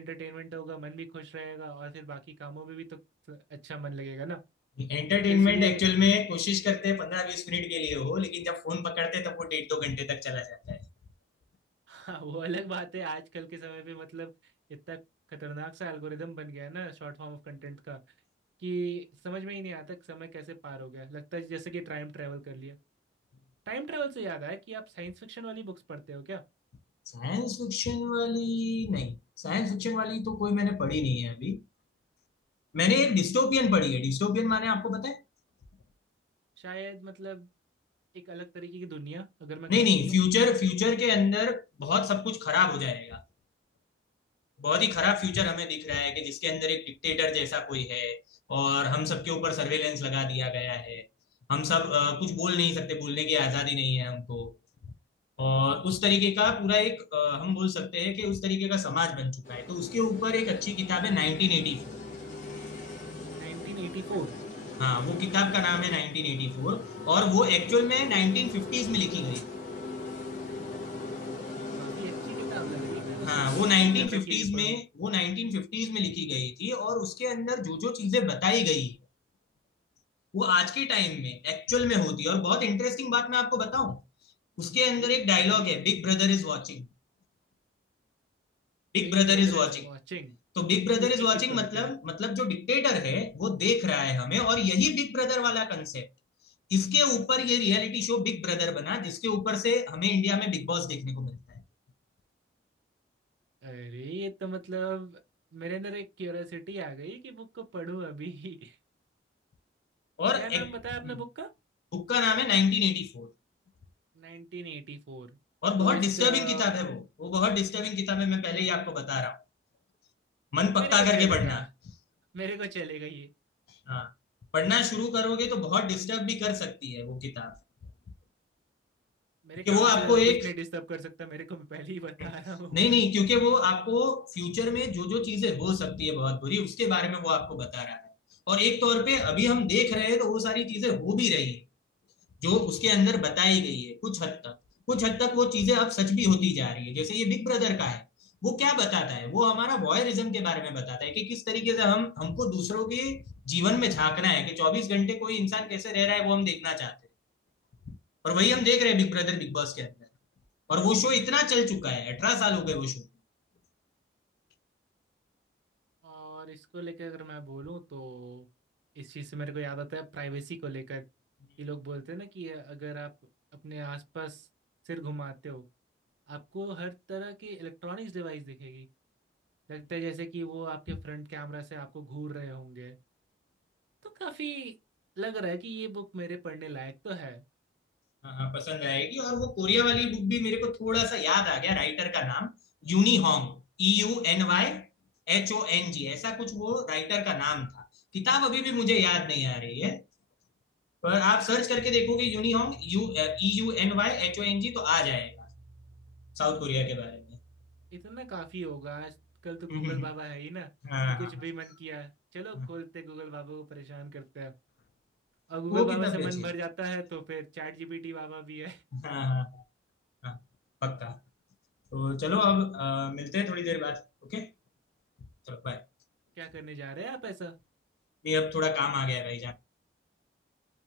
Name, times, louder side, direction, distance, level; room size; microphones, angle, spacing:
voice 1, 0.0-3.0 3.3-4.4 5.3-5.8 11.9-14.3 14.9-15.0 15.3-18.0 18.6-22.8 23.7-26.4 36.6-37.5 38.1-40.2 63.4-64.4 71.8-74.8 85.0-85.7 89.0-90.3 91.0-91.9 103.6-105.2 105.5-108.8 110.4-111.5 114.2-115.3 115.8-116.7 120.8-121.6 122.3-123.3 129.4-133.0 166.0-168.5 169.0-171.0 171.6-173.1 173.6-174.5 174.9-175.6 176.3-178.9 179.7-183.0 184.2-184.7 185.2-187.4 207.9-209.1 209.4-210.7 211.2-214.5 215.5-218.8 226.4-227.5, right 4 dB, 80° right, 0.4 m, -38 dB
voice 2, 4.8-10.8 27.1-31.6 32.7-35.2 39.7-43.2 44.6-48.2 48.5-51.1 51.5-54.5 55.4-62.0 64.8-69.5 73.2-79.0 80.3-84.0 84.6-86.9 88.9-89.8 90.6-96.1 96.7-101.4 110.2-110.7 111.9-113.3 115.6-119.4 120.5-121.6 123.9-124.1 124.5-127.6 129.7-130.5 132.2-132.3 132.7-138.1 138.5-141.6 142.4-144.5 144.9-148.0 148.4-157.0 157.9-158.0 158.2-159.9 160.7-163.0 188.2-192.5 192.8-194.9 195.3-197.9 198.1-200.0 201.0-205.5 206.4-207.2 209.7-210.1 210.8-211.3 212.5-212.7 215.7-216.5 218.9-219.6 220.2-220.4 220.8-221.2 221.9-224.0 224.3-224.5 225.5-225.8 228.2-229.5, left 6 dB, 60° left, 0.3 m, -27 dB
sound 1, 59.4-74.1, left 2 dB, 45° left, 0.7 m, -39 dB
sound 2, 201.8-209.9, right 1 dB, 15° right, 0.5 m, -51 dB
2.5 x 2.2 x 2.8 m
head